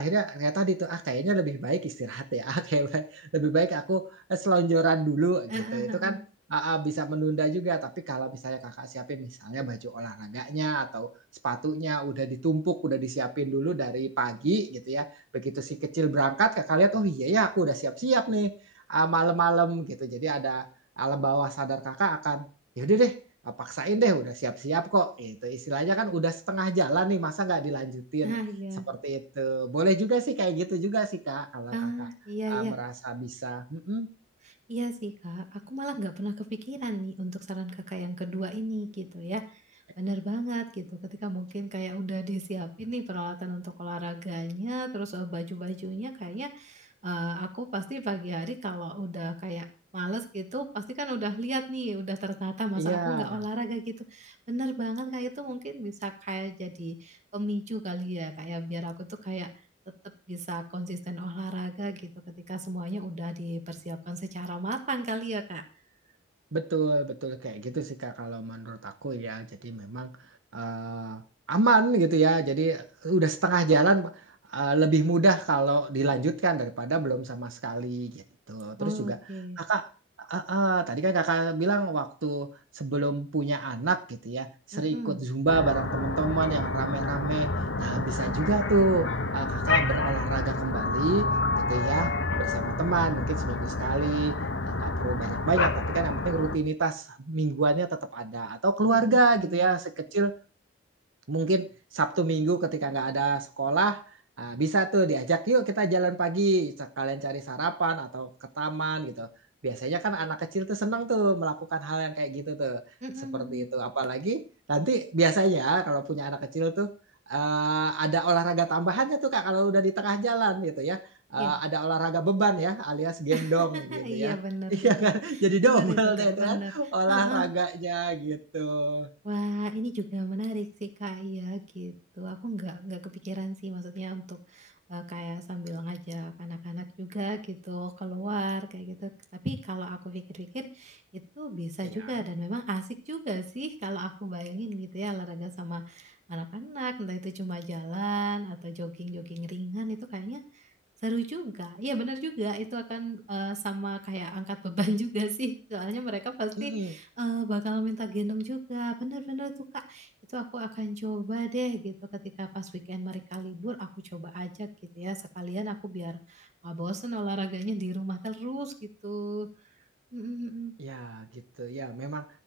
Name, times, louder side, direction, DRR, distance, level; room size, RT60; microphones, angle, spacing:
voice 1, 0.0-6.2 6.5-11.1 11.4-15.1 15.3-18.5 18.9-20.7 21.0-22.5 22.8-23.2 23.6-28.3 28.9-31.9 32.5-34.1 52.8-53.4 66.5-70.1 70.5-71.2 71.5-74.2 74.5-79.2 79.6-79.9 80.2-82.5 82.7-87.5 87.8-91.3 91.7-92.1 92.4-94.4 94.7-100.3 101.3-104.0 104.4-108.3 108.6-109.3 109.6-112.8 113.3-114.4 114.7-116.9 117.3-121.0 121.3-124.3 124.7-129.1 141.8-142.1 156.6-156.9 170.8-171.3 171.6-172.3, right 3 dB, 80° right, 9 dB, 1.0 m, -27 dB
voice 2, 5.5-6.2 28.2-28.9 31.7-32.7 34.4-49.7 49.9-59.5 59.9-65.6 78.8-79.6 84.7-85.2 98.9-99.8 113.0-113.7 121.4-121.5 123.3-125.1 125.6-126.7 127.1-127.4 129.2-150.7 151.0-164.7 164.9-169.5 170.1-170.7, right 1 dB, 35° right, 6 dB, 1.6 m, -34 dB
sound 1, 85.5-96.6, left 3 dB, 65° left, 1.3 m, -29 dB
14.0 x 5.2 x 7.4 m, 0.34 s
head